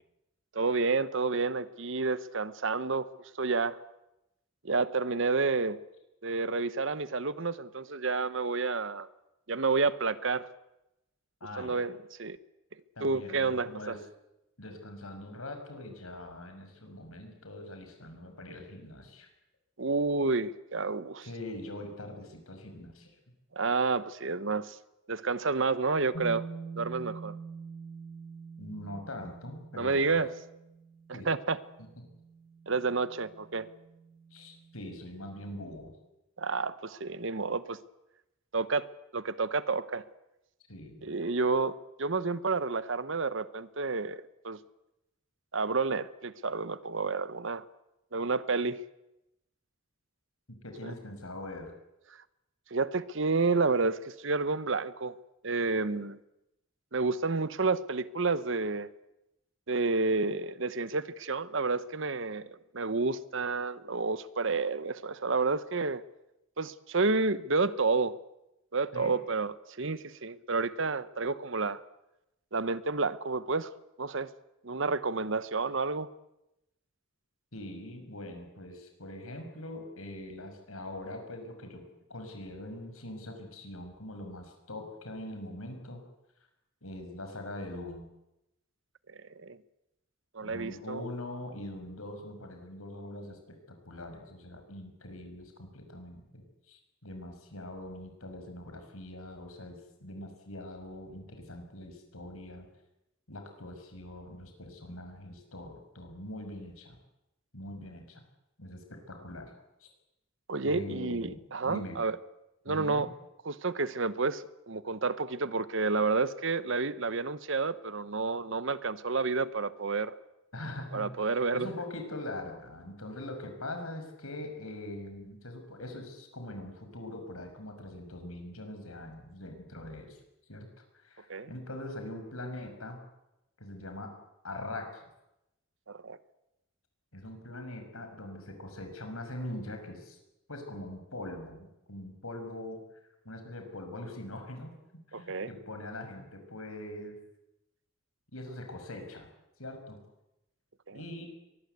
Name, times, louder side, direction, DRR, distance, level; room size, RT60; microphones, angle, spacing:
voice 1, 0.5-3.1 3.4-3.8 4.6-5.8 6.2-9.1 9.5-10.5 11.6-12.4 13.0-13.9 19.8-21.3 23.5-24.8 25.1-26.4 26.8-27.3 29.8-30.3 31.1-31.6 32.7-33.7 36.4-37.8 38.5-38.9 39.1-40.0 41.0-44.6 45.5-47.6 48.1-48.8 50.8-50.9 52.7-55.1 55.4-56.2 56.9-58.9 59.7-66.0 66.6-68.2 68.7-71.8 72.5-73.7 74.0-74.3 74.6-76.1 89.4-89.6 90.3-91.0 110.5-112.2 112.7-113.1 113.5-120.1 120.9-121.7 131.3-131.5 135.9-136.2 145.1-145.5 150.9-151.0, right 4 dB, 60° right, 15 dB, 1.0 m, -30 dB
voice 2, 11.4-11.8 12.9-14.0 14.6-19.3 21.2-23.2 28.6-30.2 31.1-31.3 31.8-31.9 34.3-35.9 40.7-41.1 50.5-51.7 68.9-69.2 77.5-81.8 82.1-86.0 86.8-88.1 90.4-93.6 93.8-102.7 103.3-107.0 107.5-108.2 108.6-109.5 109.8-109.9 110.6-112.0 112.7-113.1 120.5-130.2 130.5-130.6 130.9-133.0 133.6-134.1 134.4-135.0 137.1-140.2 140.5-142.8 143.2-144.7 145.1-147.2 148.3-149.3 149.6-150.0 150.9-151.2, left 1 dB, 90° left, 5 dB, 6.1 m, -42 dB
sound 1, 26.1-35.6, right 5 dB, 50° left, 3.0 m, -46 dB
23.5 x 20.5 x 8.2 m, 0.91 s
head